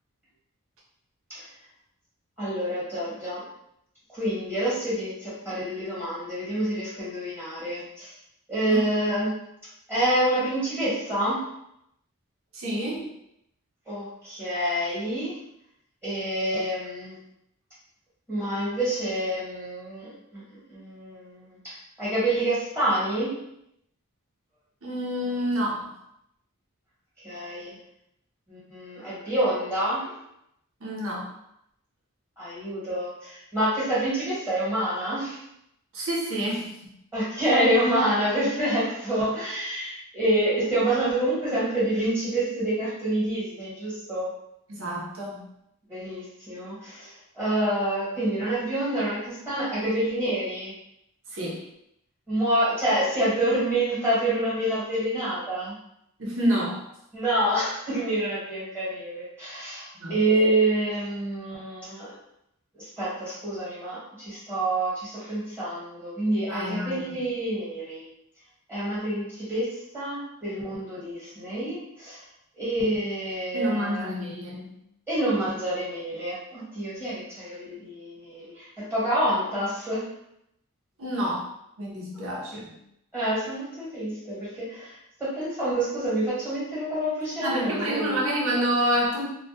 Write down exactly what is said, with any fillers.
Allora, Giorgia, quindi adesso io ti inizio a fare delle domande, vediamo se riesco a indovinare. Eh, è una principessa? Ok. Ehm, ma invece mm, mm, mm, ha i capelli castani? Ok. Mm, è bionda? Aiuto. Ma questa principessa è umana? Ok, è umana, perfetto. E, e stiamo parlando comunque sempre di principesse dei cartoni Disney, giusto? Benissimo. Uh, quindi non è bionda, non è castana, ha i capelli neri? Muo- cioè, si addormenta per una mela avvelenata? No, quindi non è Biancaneve. Ehm, Aspetta, scusami, ma ci sto, ci sto pensando. Quindi ha i Vai, vai. capelli neri, è una principessa del mondo Disney E non mangia e, le mele. e non mangia le mele. Oddio, chi è che ha i capelli neri? È Pocahontas? Eh, sono molto triste perché sto pensando, scusa, mi faccio mettere parafusce No, perché poi uno neri. magari quando a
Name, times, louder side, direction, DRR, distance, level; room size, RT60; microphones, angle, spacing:
voice 1, 2.4-3.4 4.1-8.1 8.5-9.3 9.9-11.4 13.9-15.4 16.0-17.2 18.3-23.3 27.2-27.7 28.5-30.2 32.4-35.4 37.1-44.3 45.9-50.7 52.3-55.7 57.1-62.2 62.7-68.0 68.7-69.7 69.9-72.2 72.6-74.1 75.1-80.1 83.1-88.2, right 1 dB, 10° right, -11 dB, 1.0 m, -27 dB
voice 2, 12.5-13.1 24.8-25.8 30.8-31.3 35.9-36.7 44.7-45.4 51.3-51.6 56.2-56.9 60.0-60.1 66.5-67.2 73.5-74.6 81.0-81.5 81.8-82.7 87.4-89.2, equal, 65° right, -3 dB, 0.7 m, -28 dB
2.2 x 2.2 x 2.7 m, 0.78 s
head